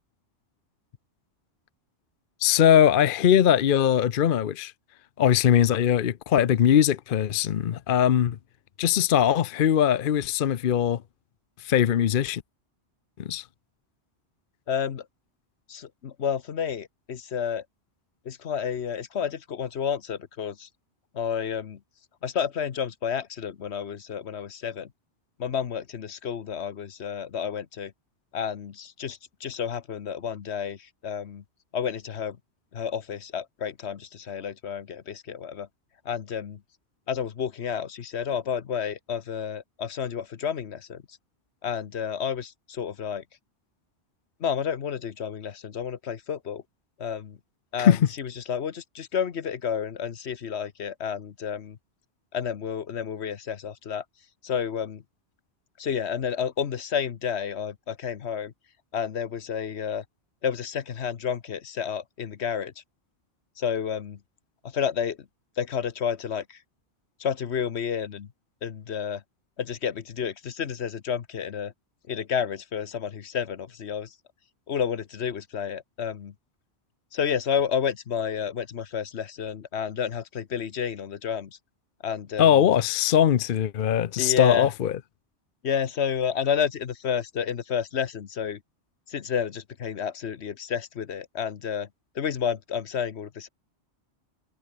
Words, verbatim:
So I hear that you're a drummer, which obviously means that you're you're quite a big music person. Um, just to start off, who uh, who is some of your favorite musicians? Um, s well, for me, it's uh, it's quite a uh, it's quite a difficult one to answer because I um I started playing drums by accident when I was uh, when I was seven. My mum worked in the school that I was uh, that I went to, and just just so happened that one day um I went into her her office at break time just to say hello to her and get a biscuit or whatever. And um as I was walking out, she said, "Oh, by the way, I've uh, I've signed you up for drumming lessons." And uh, I was sort of like, Mum, I don't want to do drumming lessons. I want to play football. Um, and she was just like, well, just just go and give it a go and, and see if you like it, and um, and then we'll and then we'll reassess after that. So um, so yeah, and then uh, on the same day, I I came home and there was a uh, there was a second-hand drum kit set up in the garage. So um, I feel like they they kind of tried to like tried to reel me in and and uh, and just get me to do it. Because as soon as there's a drum kit in a in a garage for someone who's seven, obviously I was all I wanted to do was play it. Um, so yeah, so I, I went to my uh, went to my first lesson and learned how to play Billie Jean on the drums. And Oh, um, what a song to uh, to start yeah, off with. yeah. So uh, and I learned it in the first uh, in the first lesson. So since then, I just became absolutely obsessed with it. And uh, the reason why I'm, I'm saying all of this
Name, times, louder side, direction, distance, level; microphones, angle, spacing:
voice 1, 2.4-4.7 5.2-8.4 8.8-11.0 11.6-12.4 13.2-13.4 47.8-48.0 82.4-84.9, left 9 dB, 55° left, 0.8 m, -21 dB
voice 2, 14.7-15.1 15.7-17.6 18.2-20.7 21.1-21.8 22.2-24.9 25.4-27.9 28.3-31.4 31.7-32.4 32.7-35.7 36.0-36.6 37.1-41.0 41.6-43.2 44.4-46.6 47.0-47.4 47.7-51.8 52.3-54.0 54.4-55.0 55.8-58.5 58.9-60.0 60.4-62.7 63.6-64.2 64.6-65.2 65.6-66.6 67.2-68.3 68.6-69.2 69.6-71.7 72.1-74.1 74.7-76.3 77.1-81.6 82.0-82.6 84.2-84.7 85.6-88.6 89.1-91.9 92.1-93.5, left 7 dB, 75° left, 1.3 m, -30 dB
omnidirectional pair, 1.2 m